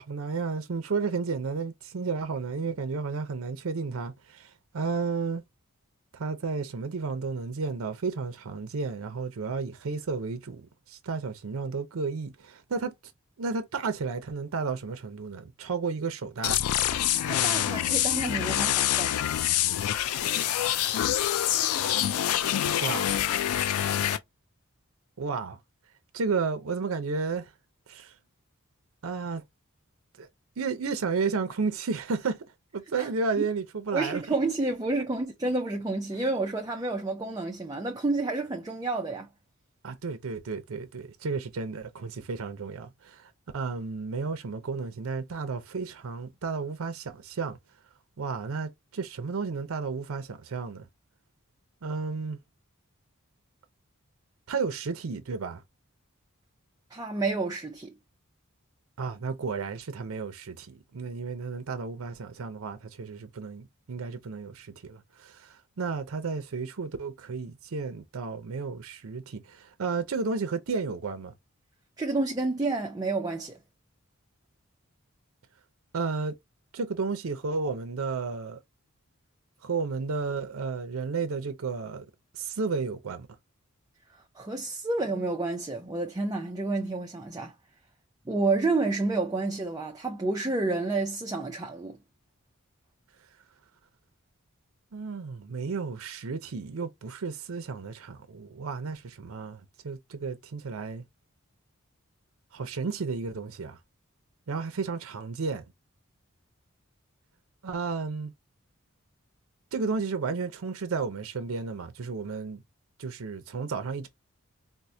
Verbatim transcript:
好难呀！是你说这很简单，但是听起来好难，因为感觉好像很难确定它。嗯，它在什么地方都能见到，非常常见，然后主要以黑色为主，大小形状都各异。那它那它大起来，它能大到什么程度呢？超过一个手大？这当然没办法想象。哇哇，这个我怎么感觉啊？越越想越像空气，我钻牛角尖里出不不是来了。空气，不是空气，真的不是空气，因为我说它没有什么功能性嘛，那空气还是很重要的呀。啊，对对对对对，这个是真的，空气非常重要。嗯，没有什么功能性，但是大到非常大到无法想象。哇，那这什么东西能大到无法想象呢？嗯，它有实体，对吧？它没有实体。啊，那果然是它没有实体。那因为它能大到无法想象的话，它确实是不能，应该是不能有实体了。那它在随处都可以见到，没有实体。呃，这个东西和电有关吗？这个东西跟电没有关系。呃，这个东西和我们的和我们的呃人类的这个思维有关吗？和思维有没有关系？我的天呐，你这个问题我想一下，我认为是没有关系的吧，它不是人类思想的产物。嗯，没有实体，又不是思想的产物，哇，那是什么？就这个听起来好神奇的一个东西啊，然后还非常常见。嗯，这个东西是完全充斥在我们身边的嘛，就是我们就是从早上一直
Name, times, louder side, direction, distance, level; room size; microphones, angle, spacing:
voice 1, 0.0-5.4 6.1-12.9 13.4-16.6 22.8-23.2 25.2-25.6 26.1-27.5 27.9-28.1 29.0-29.4 30.2-30.3 30.6-32.4 32.7-34.2 39.8-47.6 48.2-50.9 51.8-52.4 54.5-55.6 59.0-71.3 75.9-76.4 76.7-78.6 79.6-82.1 82.3-83.3 94.9-101.0 102.5-103.8 104.5-105.7 107.6-108.3 109.7-112.6 113.0-114.1, right 4 dB, 75° right, 0.5 m, -32 dB
sound 1, 16.4-24.2, left 11 dB, 90° left, 0.4 m, -26 dB
voice 2, 17.2-19.2 33.0-33.1 33.9-39.3 56.9-57.9 72.0-73.6 84.4-87.5 88.3-92.0, right 3 dB, 15° right, 0.4 m, -29 dB
4.5 x 2.0 x 2.6 m
head